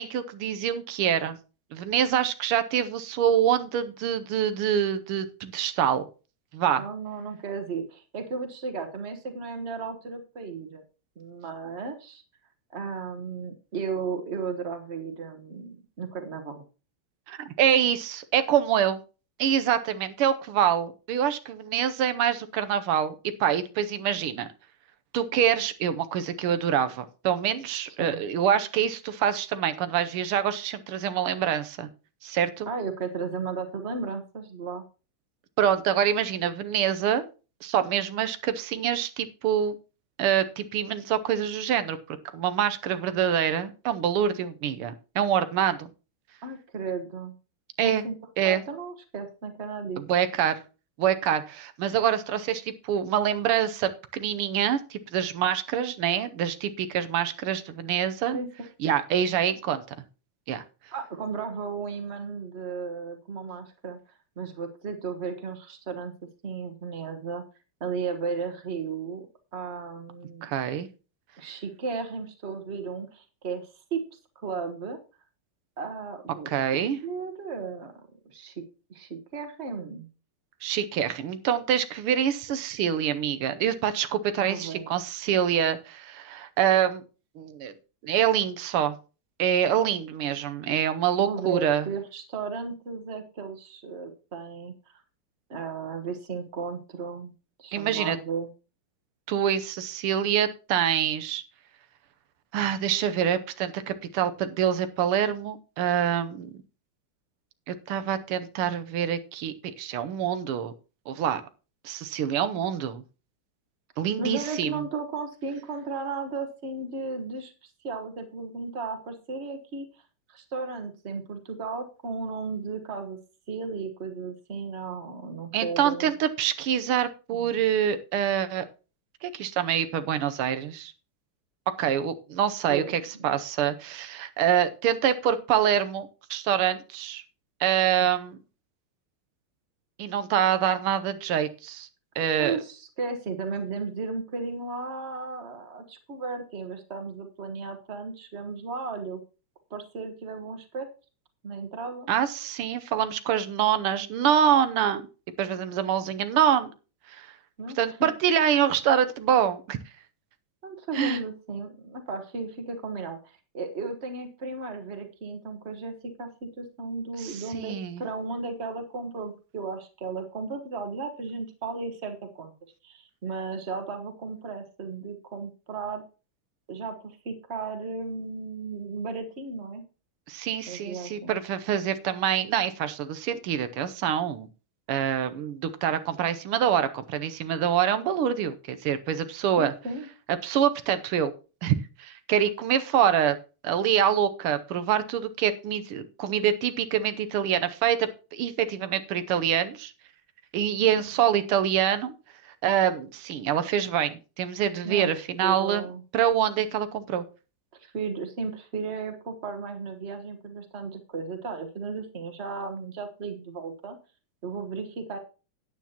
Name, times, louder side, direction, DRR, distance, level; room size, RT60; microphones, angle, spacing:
voice 1, 0.0-1.4 1.7-6.0 6.5-6.8 17.3-19.0 19.4-23.2 23.4-24.5 25.1-31.9 32.2-32.7 35.6-37.3 37.6-39.8 40.2-45.9 47.8-48.0 48.4-48.6 50.0-50.6 51.0-58.4 58.8-59.8 60.5-60.6 70.4-70.9 76.5-77.0 80.6-87.0 87.4-87.7 88.0-89.0 89.4-91.9 97.7-98.2 99.3-101.4 102.5-106.5 107.7-110.7 111.1-111.4 111.9-113.0 114.0-114.8 125.5-128.7 129.2-130.9 131.8-137.2 137.6-138.4 140.0-141.9 142.2-142.6 152.1-155.0 155.4-156.7 157.1-157.3 157.8-159.8 160.9-161.2 167.2-168.0 180.3-184.5 184.9-189.7 190.3-191.3 191.6-193.4 193.6-199.9 200.5-202.1 202.5-205.8 206.1-207.2, right 9 dB, 90° right, 11 dB, 1.7 m, -25 dB
voice 2, 6.8-10.8 11.2-12.2 12.7-16.6 28.0-28.2 32.7-34.8 46.4-47.4 47.8-48.1 48.4-50.0 58.3-58.5 60.9-64.0 64.4-66.1 66.4-67.4 67.8-69.3 69.5-70.5 71.4-74.0 74.4-75.0 75.8-77.9 78.2-78.6 78.9-80.1 84.4-84.8 91.2-94.9 95.5-97.3 97.6-98.5 114.2-119.8 120.3-123.2 123.5-126.1 127.3-127.7 132.7-133.3 142.4-149.2 149.7-150.9 151.4-152.1 157.6-158.1 160.6-172.5 172.8-176.0 176.7-179.8 180.7-181.4 189.6-190.1 200.9-201.0 204.8-205.1 205.4-206.0 207.8-214.0 214.4-215.2, right 4 dB, 35° right, 7 dB, 1.4 m, -35 dB
13.0 x 9.4 x 2.9 m, 0.33 s
omnidirectional pair, 2.3 m